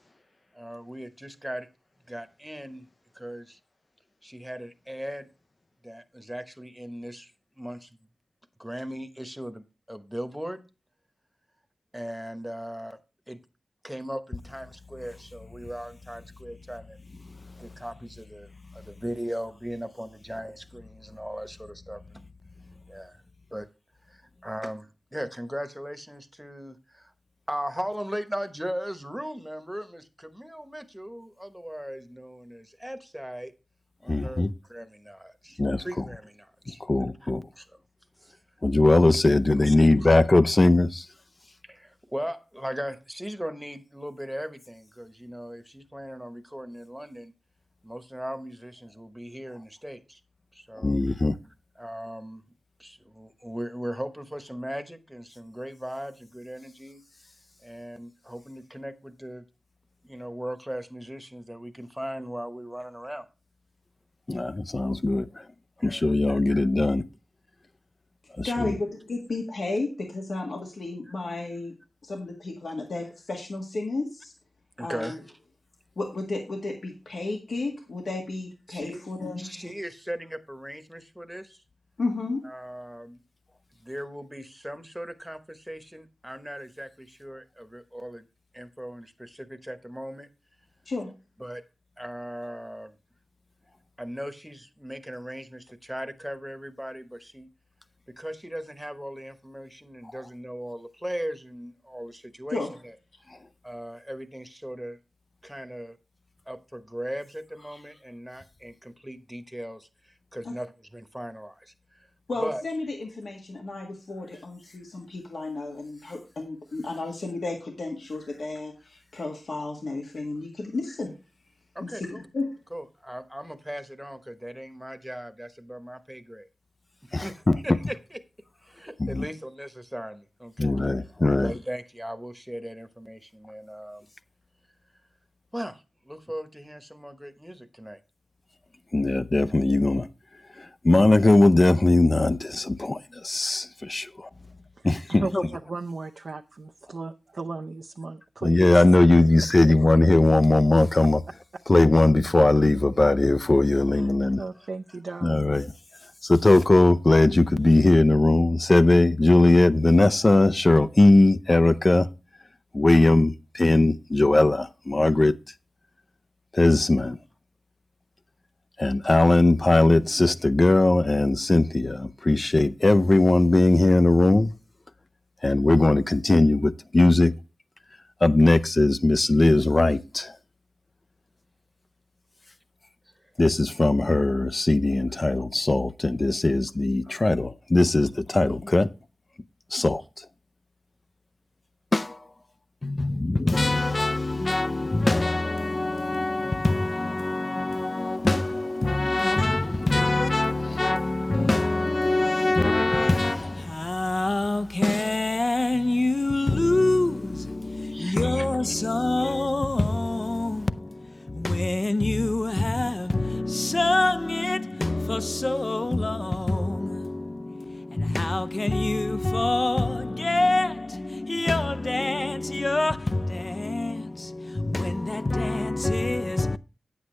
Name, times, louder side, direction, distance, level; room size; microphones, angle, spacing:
voice 1, 0.5-1.7 2.1-2.9 3.1-3.6 4.2-5.3 5.8-8.0 8.6-10.6 11.9-13.0 13.3-13.4 13.8-17.0 17.6-22.2 22.9-23.2 23.5-23.7 24.1-27.1 27.5-33.5 34.0-36.8 37.6-37.7 38.2-38.4 39.3-40.2 41.6-47.3 47.8-50.2 50.5-51.0 51.8-52.4 52.8-57.0 57.6-59.4 60.0-63.3 65.8-66.0 66.5-66.7 74.8-75.2 78.7-79.1 79.4-81.6 82.4-83.2 83.8-88.3 88.5-90.3 91.4-91.6 92.0-92.9 94.0-97.5 98.1-102.9 103.6-105.0 105.4-106.0 106.5-112.1 112.4-112.6 114.3-114.4 121.7-122.3 122.7-126.5 127.1-128.2 128.6-130.8 131.4-134.1 135.5-138.0 154.6-154.7 183.1-183.2 187.1-187.2 207.7-208.9, equal, 5° right, 1.1 m, -38 dB
voice 2, 34.1-34.5 35.6-36.0 36.7-37.5 38.6-41.1 50.8-51.4 64.3-65.5 65.8-67.0 68.4-68.7 103.3-103.4 127.1-127.6 129.0-129.2 130.6-131.5 138.9-140.1 140.5-144.3 144.8-145.5 148.4-151.2 151.7-154.4 155.2-155.7 156.0-162.1 162.7-165.5 166.5-167.2 168.8-174.5 175.4-177.3 178.2-180.4 183.4-188.9 189.7-190.3 191.9-192.3 192.8-226.6, left 2 dB, 35° left, 0.5 m, -21 dB
voice 3, 68.4-71.7 72.0-74.3 74.8-75.2 76.0-79.5 82.0-82.5 90.9-91.1 102.5-102.7 110.5-110.6 112.3-121.1 121.8-122.5, left 3 dB, 80° left, 1.8 m, -33 dB
voice 4, 145.2-148.7 154.4-155.4, right 3 dB, 65° right, 0.6 m, -36 dB
9.4 x 8.0 x 3.2 m
wide cardioid pair, 75°, 0 cm